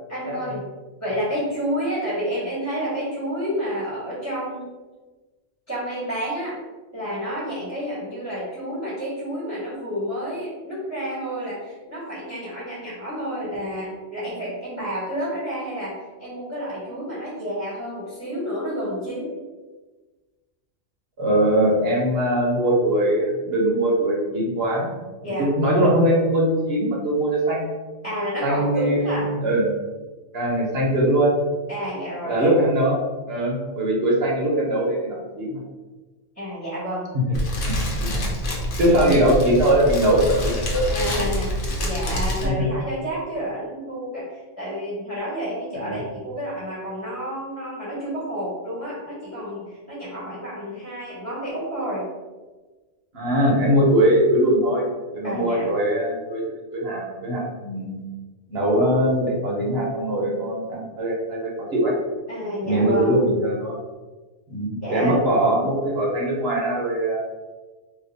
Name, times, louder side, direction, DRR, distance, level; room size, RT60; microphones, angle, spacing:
voice 1, 0.1-0.6 1.0-4.7 5.7-6.5 6.9-15.9 16.2-19.3 25.2-25.5 28.0-29.3 31.7-32.5 36.4-37.2 40.9-52.1 55.2-55.7 62.3-63.1 64.8-65.2, equal, 15° left, -9 dB, 1.3 m, -30 dB
voice 2, 21.2-24.9 25.4-27.7 28.4-29.7 30.3-31.3 32.3-33.0 33.3-35.6 37.2-37.4 37.6-38.2 38.8-40.9 42.4-42.7 45.7-46.0 53.1-58.1 58.5-61.9 62.6-63.8 64.5-67.2, right 1 dB, 55° right, -3 dB, 1.2 m, -21 dB
Fire, 37.3-42.5, equal, 80° left, 1.1 m, -26 dB
2.9 x 2.6 x 3.9 m, 1.3 s
omnidirectional pair, 1.3 m